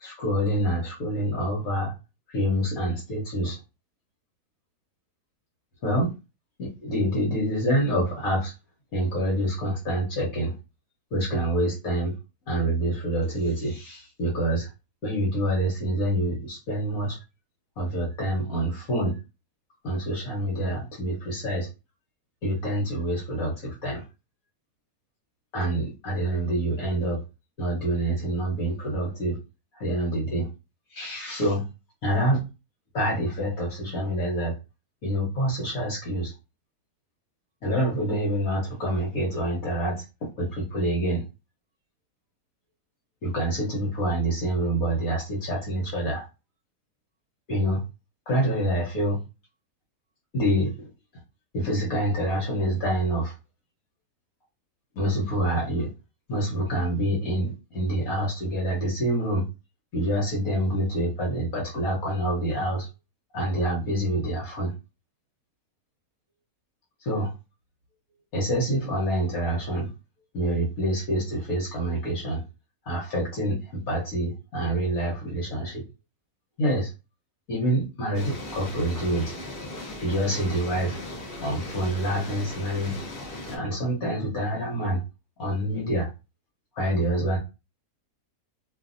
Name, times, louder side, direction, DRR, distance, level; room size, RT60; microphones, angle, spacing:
voice 1, 0.0-1.9 2.3-3.6 5.8-6.1 6.6-8.5 8.9-10.5 11.1-12.1 12.5-14.7 15.0-17.2 17.8-19.2 19.8-21.7 22.4-24.0 25.5-27.2 27.6-29.4 29.8-30.5 30.9-31.6 32.0-32.4 32.9-34.5 35.0-36.3 37.6-40.0 40.4-41.2 43.2-46.2 47.5-47.8 48.3-49.2 50.3-50.9 51.5-53.3 54.9-55.9 56.3-59.4 59.9-62.9 63.3-64.7 67.1-67.3 68.3-69.9 70.3-72.4 72.8-75.8 76.6-76.9 77.5-79.3 80.0-81.0 81.4-82.9 83.5-85.0 85.4-86.1 86.8-87.4, right 1 dB, 65° left, -3 dB, 1.3 m, -26 dB
sound 1, 78.1-83.6, left 1 dB, 45° left, 0.9 m, -38 dB
2.7 x 2.5 x 2.5 m, 0.27 s
omnidirectional pair, 1.7 m